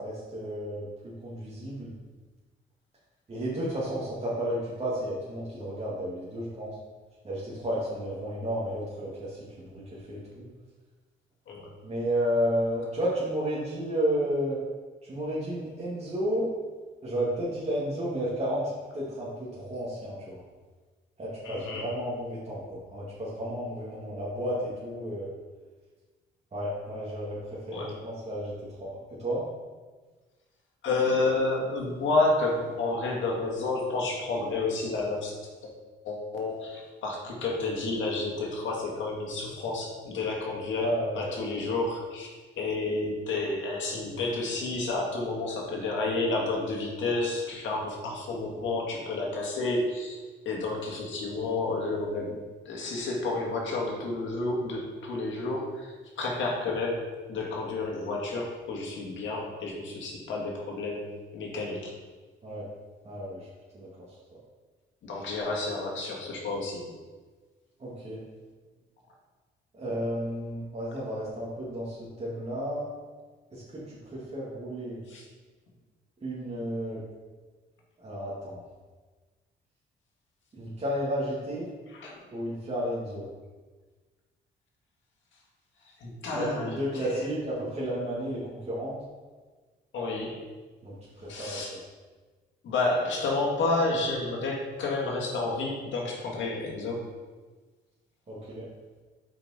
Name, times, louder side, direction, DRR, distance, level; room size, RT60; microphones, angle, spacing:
voice 1, 0.0-1.9 3.3-6.8 7.2-10.5 11.8-14.6 15.0-16.5 17.0-20.4 21.2-25.3 26.5-29.5 40.8-41.3 62.4-62.7 63.0-63.5 63.7-64.2 67.8-68.2 69.7-72.9 73.5-75.0 76.2-77.0 78.0-78.6 80.5-81.7 82.3-83.3 86.3-89.0 90.8-91.8 98.3-98.6, equal, 35° right, -8 dB, 2.1 m, -32 dB
voice 2, 21.4-21.8 27.7-27.9 30.8-35.3 35.6-35.7 36.0-40.9 41.1-42.3 42.6-50.2 50.5-52.4 52.7-55.9 56.2-61.0 61.3-61.9 65.0-66.9 75.1-75.2 81.9-82.1 86.0-87.3 89.9-90.4 91.3-91.7 92.6-97.0, left 3 dB, 75° left, -1 dB, 1.9 m, -30 dB
7.3 x 5.2 x 4.2 m, 1.4 s
cardioid pair, 90°, 20 cm